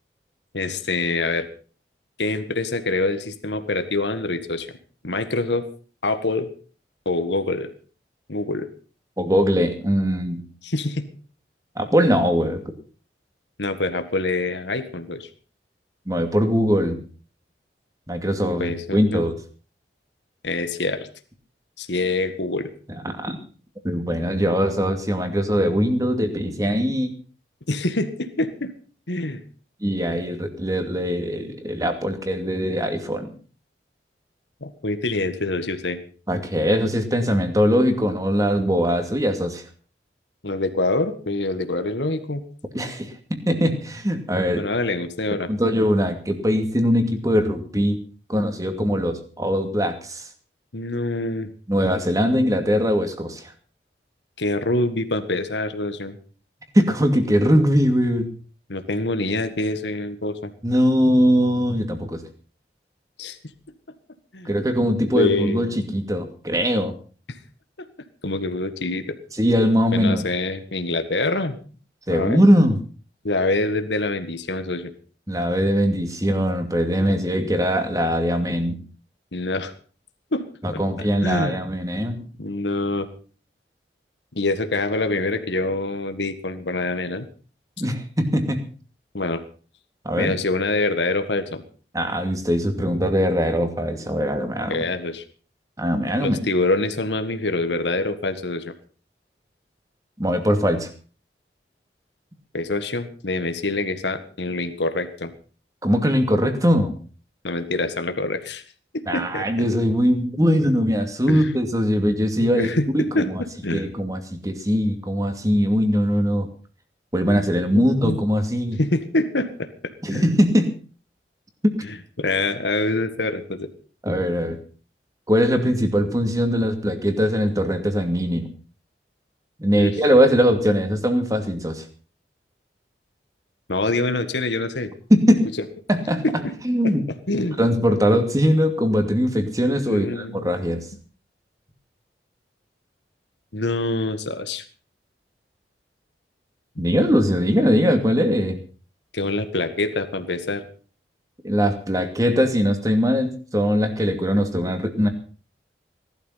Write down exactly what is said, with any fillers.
Este, a ver, ¿qué empresa creó el sistema operativo Android, socio? ¿Microsoft, Apple o Google? Google. O Google. mm, Apple no, güey. No, pues Apple es iPhone, socio. Me voy por Google. Microsoft, Pues, socio, Windows. es cierto. Sí es Google. Ah, muy bueno, yo socio Microsoft de Windows, de P C I. Y ahí le- le- el Apple que es de iPhone. Muy inteligente, socio, usted. ¿Para qué? Eso sí es pensamiento lógico, no las bobadas suyas, socio. ¿Los de Ecuador? Sí, el de Ecuador es lógico. A Bueno, ver, hágale usted te ahora. pregunto yo una. ¿Qué país tiene un equipo de rugby conocido como los All Blacks? No, ¿Nueva Zelanda, Inglaterra o Escocia? qué rugby para empezar, socio. Como que qué rugby, güey. No tengo ni idea de qué es ese cosa. No, yo tampoco sé. Creo que como un tipo de fútbol Pues, chiquito, creo. como que fue chiquito. Sí, es más o Pues no menos. sé, Inglaterra. A ver, ¿Seguro? la vez desde la bendición, socio. La B de bendición, pues déjeme decir que era la A de amén. No. No confía en la A de amén, ¿eh? No. Y eso que fue la primera que yo di con, con la de Amena. Bueno, A me ver. nació una de verdadero o falso. Ah, usted hizo preguntas de verdadero o falso. A ver, hágame, Que hágame. veas, socio. Hágame, Los hágame. tiburones son mamíferos, ¿verdadero o falso, socio? Me voy por falso. Pues, socio, déjeme decirle que está en lo incorrecto. ¿Cómo que lo incorrecto? No, mentira, está en lo correcto. Ay, yo soy muy bueno, no me asustes, socio. Yo sí iba a decir, uy, ¿cómo así que, cómo así que sí? ¿Cómo así? Uy, no, no, no. Vuelvan a hacer el mundo, ¿cómo así? Ah, a ver, usted ahora, entonces. A ver, a ver. ¿Cuál es la principal función de las plaquetas en el torrente sanguíneo? Mm, Energía, le voy a decir las opciones. Eso está muy fácil, socio. No, dígame las opciones, yo no sé. Escucha. Transportar oxígeno, combatir infecciones o evitar Mm, hemorragias. No, socio. Dígalo, socio, diga, diga, ¿cuál es? ¿Qué son las plaquetas para empezar? Las plaquetas, si no estoy mal, son las que le curan a usted una, una-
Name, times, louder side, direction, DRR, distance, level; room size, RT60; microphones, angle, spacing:
voice 1, 0.5-1.5 2.2-4.7 5.0-5.7 6.0-6.5 7.1-7.7 8.3-8.7 10.6-11.1 13.6-15.3 18.6-19.3 20.4-21.1 21.8-22.7 27.7-28.7 29.1-29.4 34.6-36.0 40.4-42.4 44.5-45.5 50.7-51.5 54.4-56.2 58.7-60.5 63.2-63.4 64.3-64.5 65.2-65.6 67.3-67.4 67.8-67.9 68.2-69.2 69.9-71.6 72.1-72.4 73.2-74.9 79.3-79.7 80.3-80.8 81.2-81.6 82.4-83.1 84.3-87.3 89.1-89.4 90.2-91.6 94.7-95.2 96.2-98.7 102.5-105.3 107.4-108.6 108.9-109.7 111.3-111.5 112.4-113.9 117.7-118.2 118.8-119.7 120.1-120.3 121.8-123.7 129.8-129.9 133.7-134.9 136.2-136.5 137.3-137.6 139.9-140.5 143.5-144.6 146.8-146.9 149.1-150.6, left 2 dB, 85° left, 9 dB, 1.7 m, -25 dB
voice 2, 9.2-10.4 11.8-12.6 16.1-17.0 18.1-19.3 23.0-23.4 23.8-27.1 29.8-33.3 36.3-39.6 42.7-44.6 45.5-48.0 48.3-50.3 51.7-53.5 56.7-58.3 60.6-62.2 64.4-65.7 65.9-66.9 69.4-70.2 72.1-72.8 75.3-78.8 80.6-82.2 87.8-88.7 90.0-90.4 91.9-94.9 95.8-96.4 100.2-100.9 105.8-106.9 109.1-112.7 112.9-113.4 113.7-116.5 117.1-118.8 120.0-120.7 124.0-124.6 125.3-128.5 129.6-131.8 135.1-135.5 135.9-136.2 136.6-137.0 137.6-140.9 146.8-148.6 151.4-155.1, equal, 20° right, 7 dB, 2.5 m, -21 dB
18.5 x 12.5 x 5.7 m, 0.39 s
head